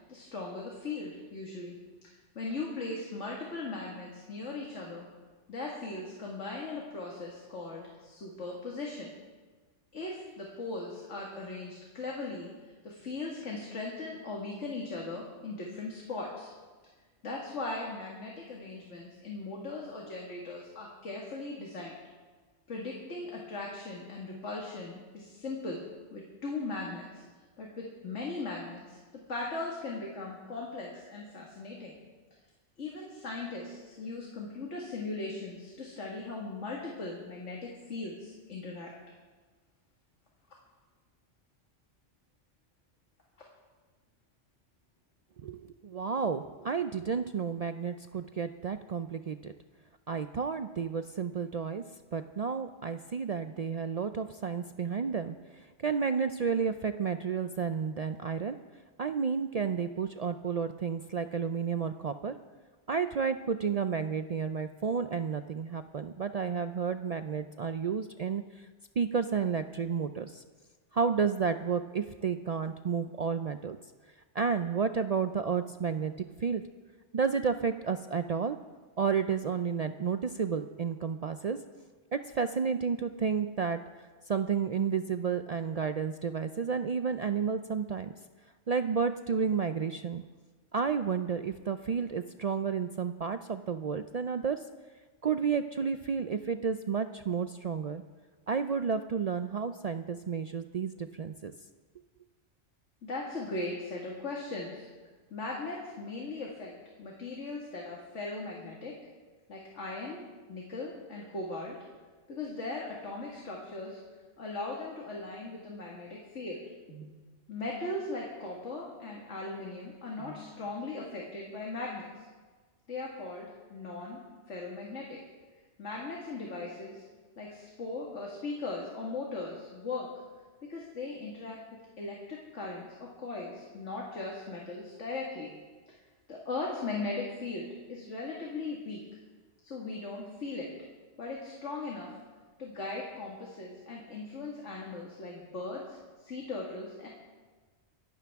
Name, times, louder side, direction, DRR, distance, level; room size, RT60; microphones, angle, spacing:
voice 1, 0.1-1.7 2.0-5.1 5.5-9.1 9.9-16.5 17.2-21.9 22.7-25.8 26.1-27.2 27.6-32.0 32.8-38.9 103.0-104.9 105.3-106.7 107.0-108.9 109.5-110.2 110.5-111.8 112.3-114.0 114.4-116.6 116.9-117.0 117.5-122.3 122.9-124.2 124.5-125.2 125.8-127.1 127.4-130.1 130.6-131.6 132.0-135.5 136.3-139.0 139.6-140.7 141.2-142.1 142.6-147.1, left 3 dB, 85° left, -2 dB, 2.1 m, -39 dB
voice 2, 45.4-49.5 50.1-51.8 52.1-58.6 59.0-62.3 62.9-68.7 69.0-70.4 70.9-73.8 74.3-76.1 76.4-76.6 77.1-78.6 79.0-81.6 82.1-88.1 88.7-90.2 90.7-94.7 95.2-98.0 98.5-101.5, right 6 dB, 65° right, 9 dB, 0.4 m, -31 dB
24.0 x 12.0 x 3.5 m, 1.4 s
omnidirectional pair, 1.2 m